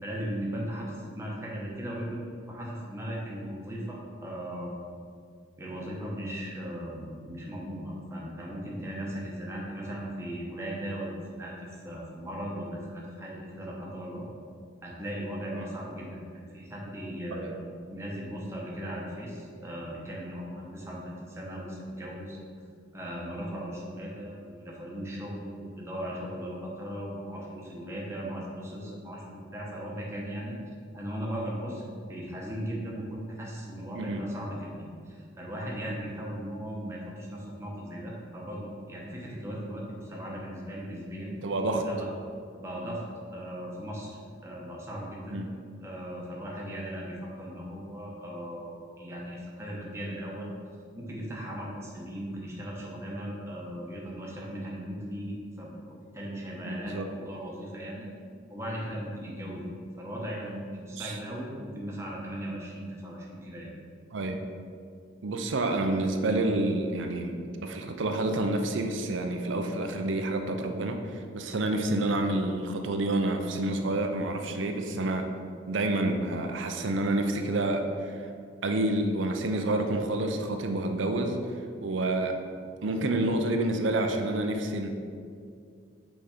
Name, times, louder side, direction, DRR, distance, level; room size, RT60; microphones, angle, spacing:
voice 1, 0.0-4.7 5.6-14.2 14.8-22.4 22.9-30.5 30.9-41.3 41.8-42.1 42.6-43.0 43.3-45.4 45.8-50.5 50.9-58.1 58.5-63.7, equal, 15° right, -4 dB, 1.0 m, -38 dB
voice 2, 33.9-34.3 41.2-41.9 45.3-45.5 56.6-57.1 60.9-61.2 64.1-64.4 65.2-67.4 67.6-75.3 75.7-78.3 78.6-81.4 81.8-82.4 82.8-84.9, right 2 dB, 75° right, 5 dB, 0.6 m, -28 dB
5.8 x 4.1 x 5.0 m, 2.2 s
head